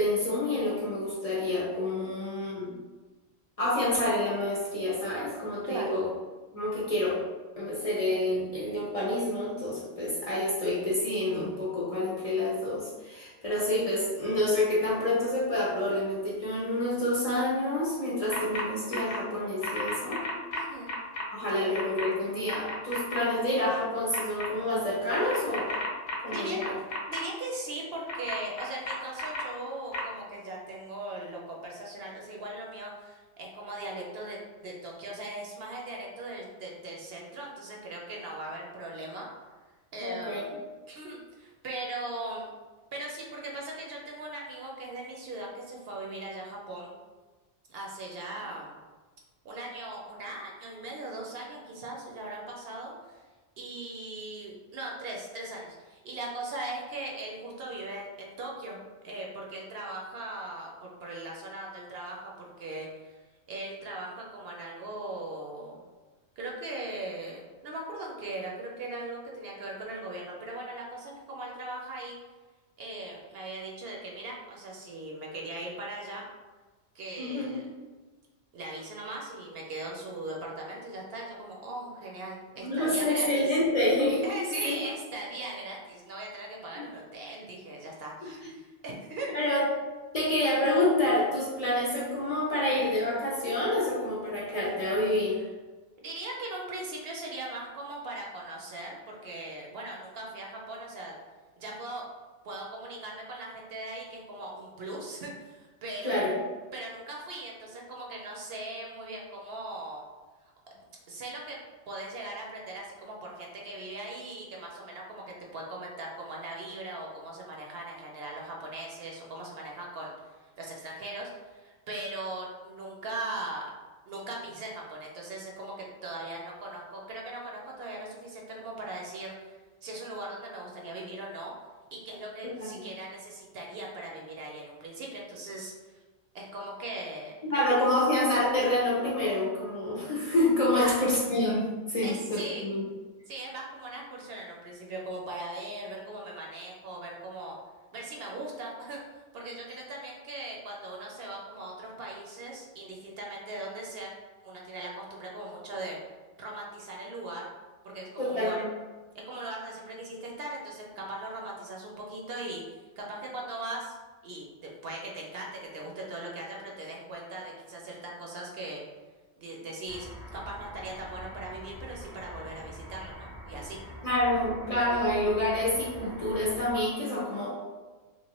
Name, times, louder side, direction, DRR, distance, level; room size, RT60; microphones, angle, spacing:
voice 1, 0.0-2.7 3.6-6.1 6.5-7.2 7.6-20.3 21.3-25.7 26.2-26.7 40.0-40.4 77.2-77.6 82.6-84.8 86.7-86.8 88.2-88.3 89.3-89.6 90.1-95.5 106.0-106.4 132.4-132.8 137.4-142.8 158.2-158.7 174.0-177.6, left 1 dB, 40° left, -7 dB, 0.6 m, -28 dB
voice 2, 2.0-2.4 5.6-6.0 20.5-20.9 26.2-26.6 27.1-39.3 39.9-40.5 40.9-42.5 42.9-46.9 47.7-48.8 49.4-53.2 53.6-63.2 63.5-65.8 66.4-72.2 72.8-76.2 76.9-77.7 78.5-83.4 84.2-89.3 96.0-101.1 101.6-102.0 102.4-106.2 106.7-110.0 111.1-111.6 111.9-120.1 120.6-123.7 124.1-125.7 126.0-131.5 131.9-136.0 136.3-138.0 140.7-141.1 142.0-142.7 143.3-147.6 147.9-149.0 149.3-154.1 154.4-156.0 156.4-157.5 157.8-158.6 159.1-163.9 164.2-168.8 169.4-173.8, right 2 dB, 65° right, -1 dB, 0.8 m, -39 dB
sound 1, 18.3-18.6 18.9-19.2 19.6-21.2 21.7-22.1 22.5-23.2 24.1-24.5 25.1-27.2 28.1-29.4 29.9-30.0, left 2 dB, 85° left, 0.9 m, -33 dB
sound 2, 169.9-176.8, equal, 5° right, 0.3 m, -45 dB
3.0 x 2.4 x 2.8 m, 1.3 s
omnidirectional pair, 1.2 m